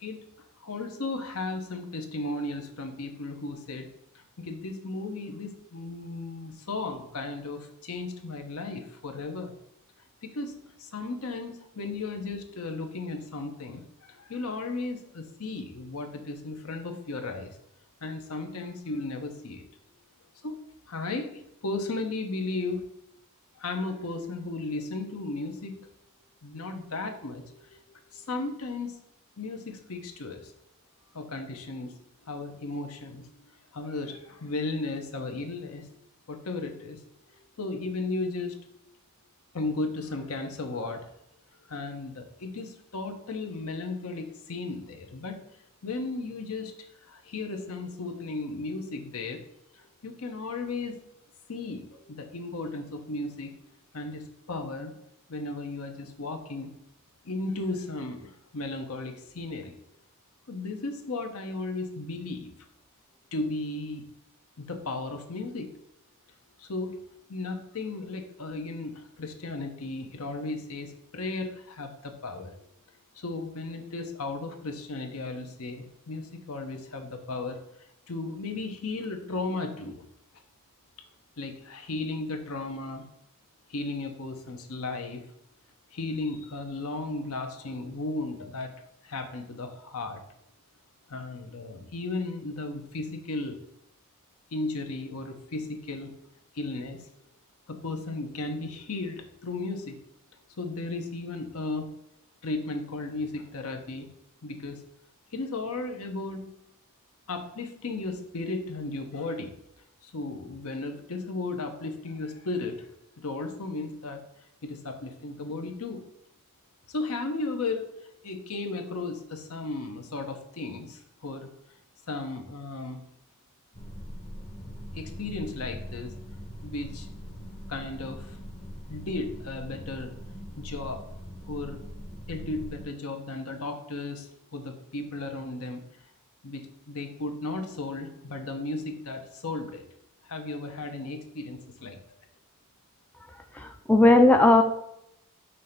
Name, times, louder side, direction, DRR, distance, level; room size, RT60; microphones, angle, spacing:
voice 1, 0.6-3.9 4.1-9.5 10.2-17.5 18.0-19.6 20.4-20.6 20.9-22.9 23.6-25.9 26.4-27.8 28.1-29.0 29.4-30.5 31.1-32.0 32.2-33.3 33.7-37.0 37.3-38.6 39.5-41.1 41.6-45.5 45.8-46.7 47.0-49.4 49.7-51.0 51.5-53.5 53.9-54.9 55.3-56.8 57.2-59.8 60.5-62.5 63.3-64.1 64.6-65.7 66.6-67.0 67.3-72.6 73.1-77.6 78.1-80.0 81.4-83.1 83.7-85.2 85.9-88.7 89.0-90.2 91.1-93.6 94.5-96.1 96.5-97.1 97.7-100.0 100.6-101.9 102.4-104.1 104.4-104.8 105.3-106.5 107.3-109.5 110.0-112.9 113.2-114.2 114.6-116.0 116.9-121.5 122.1-123.0 124.9-126.1 126.6-127.1 127.7-128.4 128.9-130.2 130.6-131.0 131.5-131.8 132.3-135.8 136.4-139.8 140.2-142.0, left 3 dB, 75° left, 5 dB, 0.9 m, -35 dB
sound 1, 123.7-132.8, equal, 25° left, 0.8 m, -41 dB
voice 2, 143.5-144.6, left 2 dB, 5° left, 5 dB, 0.3 m, -17 dB
5.5 x 3.3 x 5.7 m, 0.79 s
head